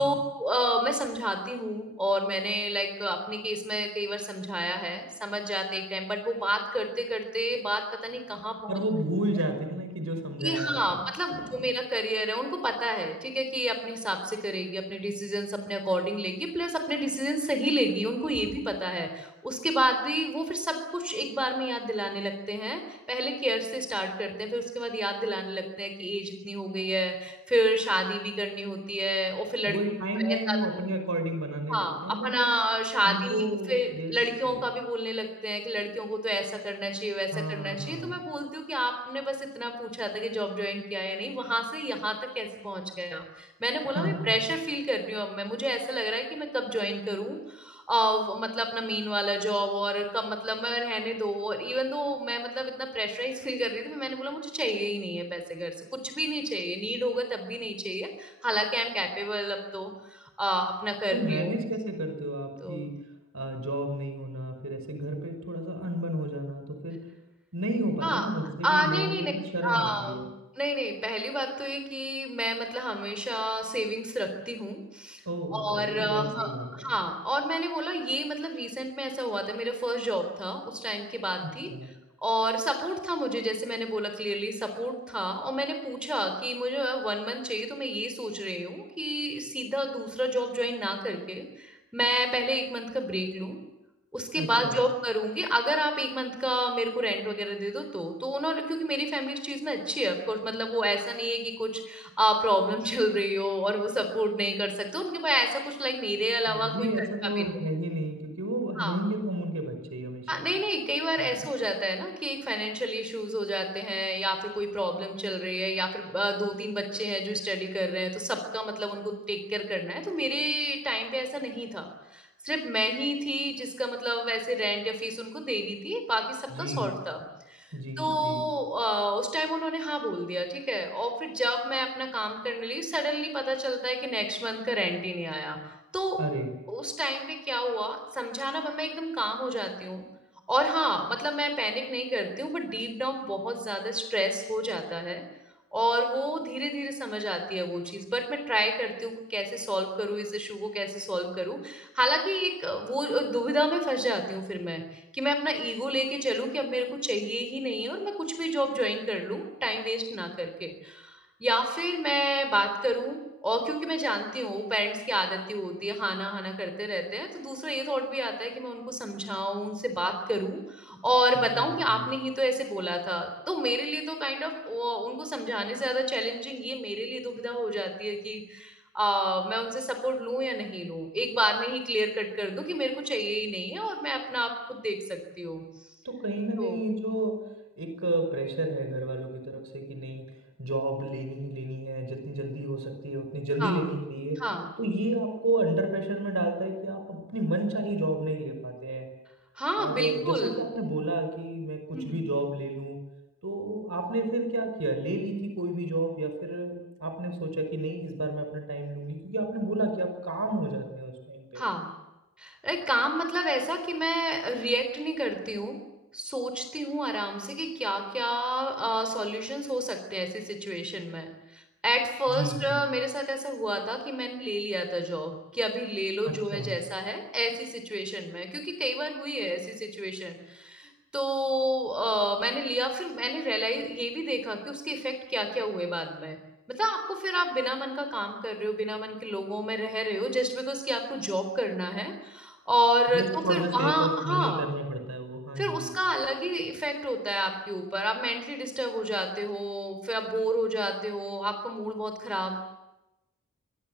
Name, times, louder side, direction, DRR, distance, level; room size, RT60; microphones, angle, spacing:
voice 1, 0.0-8.8 10.4-29.8 30.2-30.6 31.7-61.6 62.6-62.9 68.0-68.3 68.6-69.3 69.6-70.3 70.6-75.2 75.5-81.7 82.2-93.6 94.1-107.1 107.4-107.5 108.8-109.0 110.3-121.9 122.1-127.2 127.5-127.7 128.0-135.6 135.9-136.2 136.7-140.1 140.5-145.2 145.7-185.6 186.6-186.8 193.6-193.8 194.4-194.7 199.6-200.6 201.9-202.3 211.5-211.9 212.4-215.8 216.1-236.4 236.7-244.7 245.6-252.6, equal, 5° right, 7 dB, 3.6 m, -30 dB
voice 2, 8.7-10.9 11.3-11.6 29.7-32.5 33.0-34.1 34.4-34.6 37.3-38.2 43.9-44.3 61.1-63.0 63.3-67.0 67.5-70.3 75.3-76.9 81.4-81.9 94.4-94.8 106.5-110.4 111.2-111.5 126.5-126.9 127.7-128.4 136.2-136.5 171.4-172.0 186.0-187.4 187.8-190.2 190.6-194.4 194.8-199.1 199.8-203.0 203.4-211.6 222.3-222.8 226.2-226.8 243.1-245.9, right 1 dB, 85° right, 8 dB, 5.5 m, -31 dB
24.0 x 23.0 x 8.0 m, 0.96 s
head